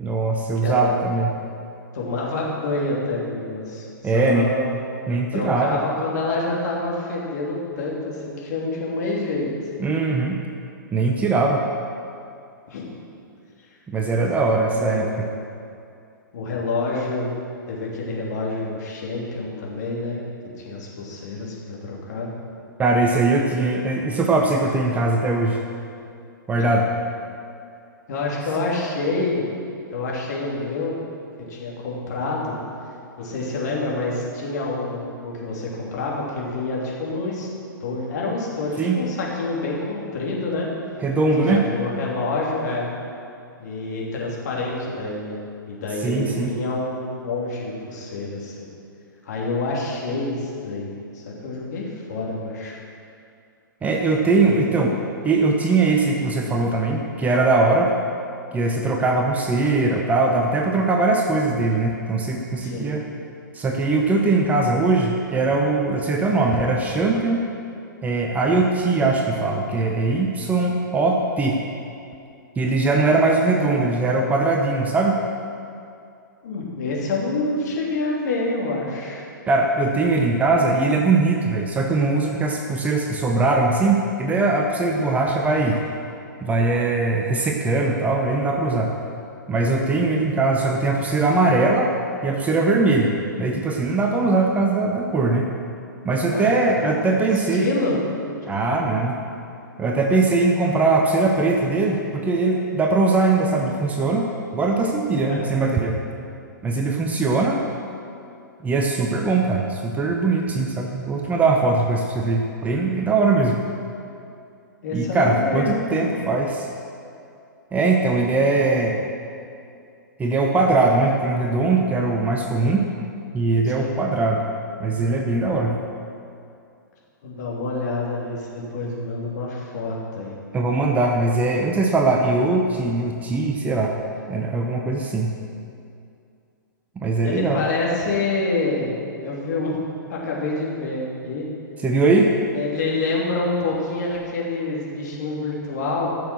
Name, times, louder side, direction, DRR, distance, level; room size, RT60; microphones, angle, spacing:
voice 1, 0.0-1.3 4.0-4.5 5.1-5.8 9.8-10.4 10.9-11.7 13.9-15.3 22.8-25.6 26.5-26.9 38.8-39.0 41.0-41.6 46.0-46.5 53.8-55.0 55.2-57.9 58.5-63.1 63.5-67.4 68.0-71.6 72.6-75.2 79.5-85.8 86.4-88.9 89.5-91.9 92.2-95.5 96.0-97.7 98.5-99.1 99.8-106.0 106.6-107.6 108.6-113.6 114.9-116.7 117.7-119.1 120.2-122.9 123.3-124.4 124.8-125.8 130.5-133.9 134.3-135.3 137.0-137.6 141.8-142.3, right 3 dB, 15° right, 1 dB, 0.9 m, -21 dB
voice 2, 0.6-1.0 1.9-4.7 5.3-9.5 12.7-12.9 14.1-15.1 16.3-17.3 17.7-20.2 20.6-22.3 26.6-26.7 28.1-29.5 29.9-31.0 31.5-32.6 33.2-37.5 37.8-40.7 41.4-42.9 43.6-45.4 45.7-48.7 49.2-52.8 54.4-54.7 62.6-62.9 76.4-79.3 96.2-98.0 105.2-105.6 114.8-116.3 123.6-124.0 127.2-130.3 137.2-138.9 139.2-141.5 142.5-146.2, left 3 dB, 55° left, -4 dB, 3.1 m, -27 dB
14.0 x 6.8 x 6.1 m, 2.5 s
figure-of-eight pair, 120°, 11 cm